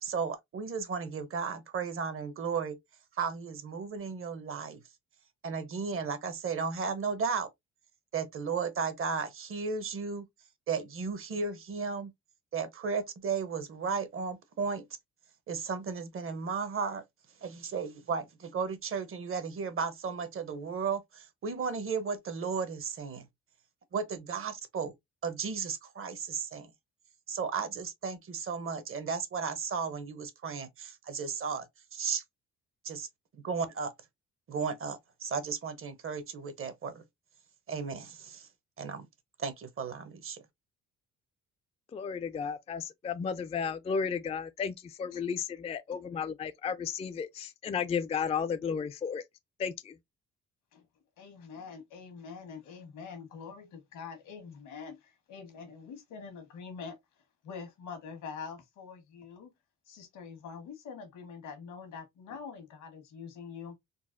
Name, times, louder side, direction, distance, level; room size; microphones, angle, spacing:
voice 1, 0.0-2.8 3.1-4.8 5.4-7.5 8.1-10.3 10.7-12.1 12.5-14.9 15.5-17.0 17.4-23.3 23.9-24.9 25.2-26.7 27.3-32.2 32.8-33.1 33.3-33.9 34.5-37.0 37.7-38.5 38.8-39.1 39.4-40.4, right 5 dB, 45° right, 0.8 m, -34 dB
voice 2, 41.9-49.2 49.6-50.0, left 6 dB, 20° left, 0.3 m, -33 dB
voice 3, 51.2-59.5 59.9-63.8, left 6 dB, 85° left, 1.4 m, -45 dB
3.9 x 2.2 x 2.5 m
cardioid pair, 90°, 30 cm